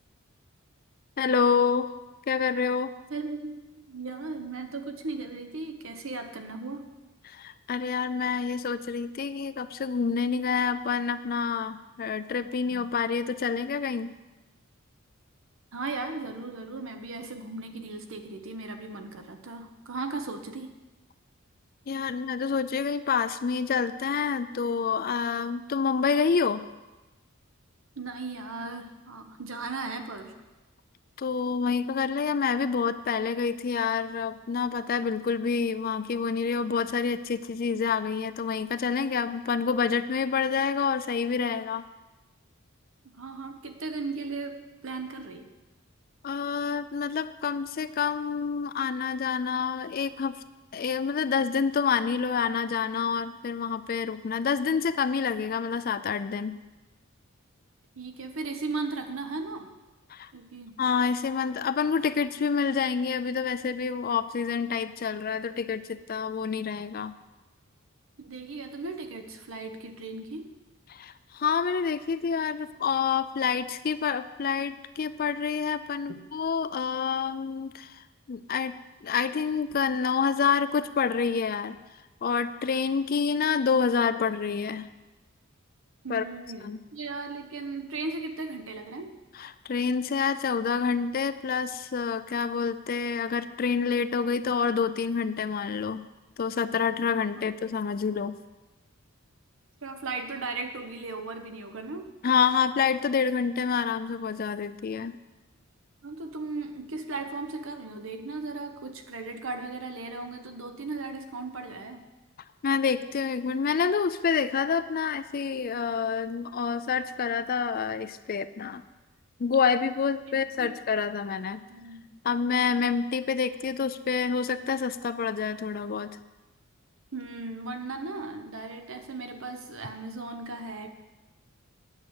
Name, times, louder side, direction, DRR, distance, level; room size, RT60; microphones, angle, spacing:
voice 1, 1.2-1.9 2.3-2.9 7.2-14.1 21.9-26.6 31.2-41.9 46.2-50.4 50.7-56.6 60.1-60.3 60.8-67.1 70.9-81.8 82.2-84.9 86.1-86.2 86.6-86.8 89.4-96.1 96.4-98.3 102.2-105.2 112.6-118.8 119.4-121.6 122.2-126.2, left 6 dB, 45° left, 13 dB, 0.4 m, -27 dB
voice 2, 3.1-6.9 12.7-12.9 15.7-20.7 28.0-30.4 43.2-45.5 57.9-59.7 60.3-60.8 68.2-70.6 86.0-89.2 97.3-97.4 99.8-102.1 106.0-112.0 120.6-120.7 121.7-122.1 127.1-130.9, right 3 dB, 65° right, 6 dB, 1.0 m, -37 dB
9.3 x 6.3 x 8.1 m, 1.1 s
head